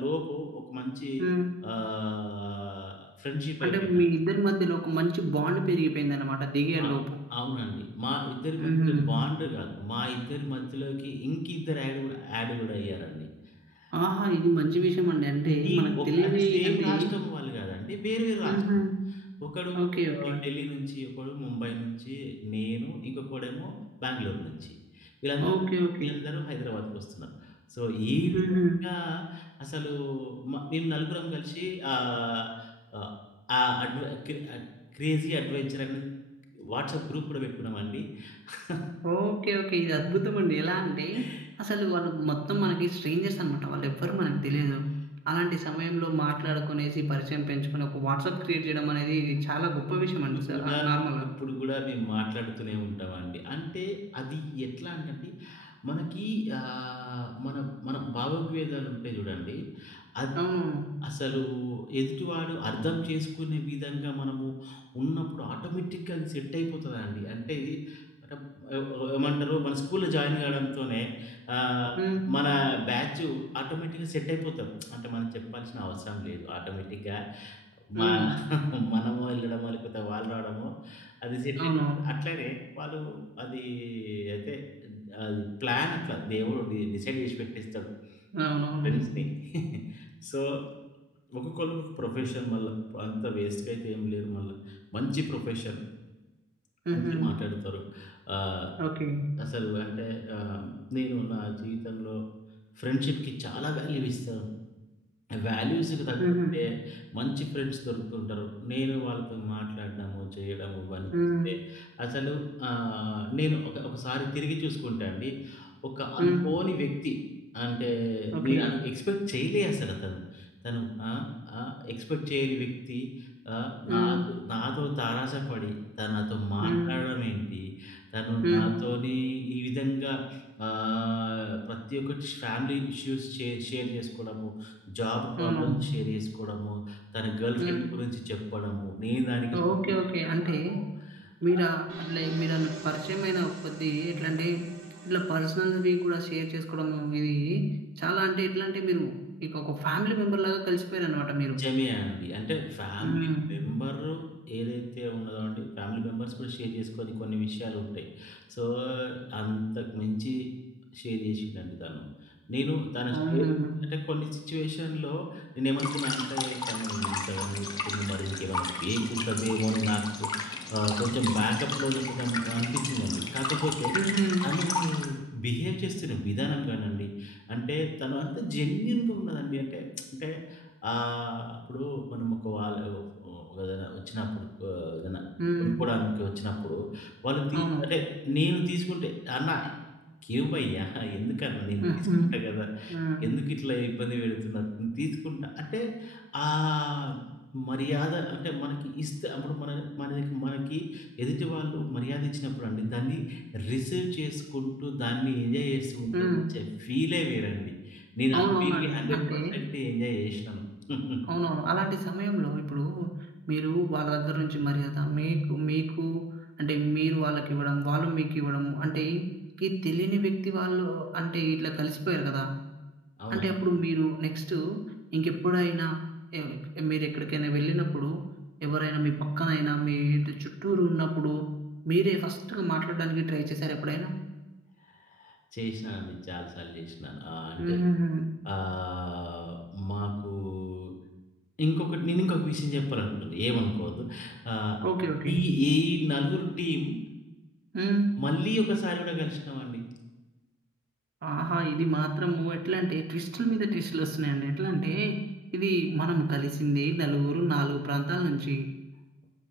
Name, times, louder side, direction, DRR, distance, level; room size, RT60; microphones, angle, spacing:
voice 1, 0.0-1.2 1.6-4.0 6.8-6.9 7.3-13.3 15.4-18.5 19.4-24.6 25.0-25.5 26.0-28.4 28.8-33.1 33.5-34.6 34.9-36.2 36.5-38.8 41.1-41.5 50.3-50.9 51.4-60.3 61.0-72.0 72.3-77.6 77.9-81.6 82.0-87.9 88.8-89.3 89.5-89.7 89.9-90.6 91.3-95.8 96.9-98.7 99.4-102.2 102.8-104.5 105.3-106.2 106.5-111.1 111.4-117.2 117.5-139.6 140.4-140.8 141.5-141.6 151.6-160.5 160.9-162.0 162.5-163.5 163.9-173.9 174.4-179.9 180.2-185.2 185.6-189.7 190.2-191.9 192.3-197.2 197.5-209.2 209.5-211.3 223.2-223.4 235.2-237.8 238.4-240.9 241.6-244.8 245.2-247.0 248.2-249.9, left 1 dB, 40° left, 4 dB, 0.8 m, -32 dB
voice 2, 1.2-1.5 3.6-7.2 8.6-9.2 13.9-17.1 18.4-19.0 19.7-20.5 25.4-26.3 28.3-28.8 39.0-41.3 41.6-44.9 45.3-51.3 60.3-60.9 72.0-72.3 77.9-78.5 81.6-82.1 88.3-89.2 96.9-97.3 98.8-99.2 106.2-106.6 111.1-111.6 116.2-116.5 118.3-118.7 123.9-124.3 126.6-127.0 128.4-128.7 135.4-135.9 137.6-137.9 139.5-140.8 141.4-144.7 145.0-147.6 148.0-149.2 149.4-151.6 153.0-153.6 163.1-163.8 173.9-174.5 185.4-185.9 187.5-187.8 191.8-192.3 192.9-193.3 206.1-206.5 208.3-209.6 211.3-213.1 213.5-216.3 216.6-219.3 219.6-222.6 223.3-224.8 225.1-226.1 226.3-228.2 228.6-231.5 231.9-234.2 237.6-238.3 244.8-245.5 247.7-248.2 251.2-255.3 255.5-258.7, right 2 dB, 50° right, 6 dB, 0.6 m, -28 dB
sound 1, 141.9-146.8, right 3 dB, 75° right, 1.1 m, -44 dB
sound 2, 165.8-175.1, left 4 dB, 20° left, 0.4 m, -34 dB
7.6 x 5.3 x 3.6 m, 1.1 s
head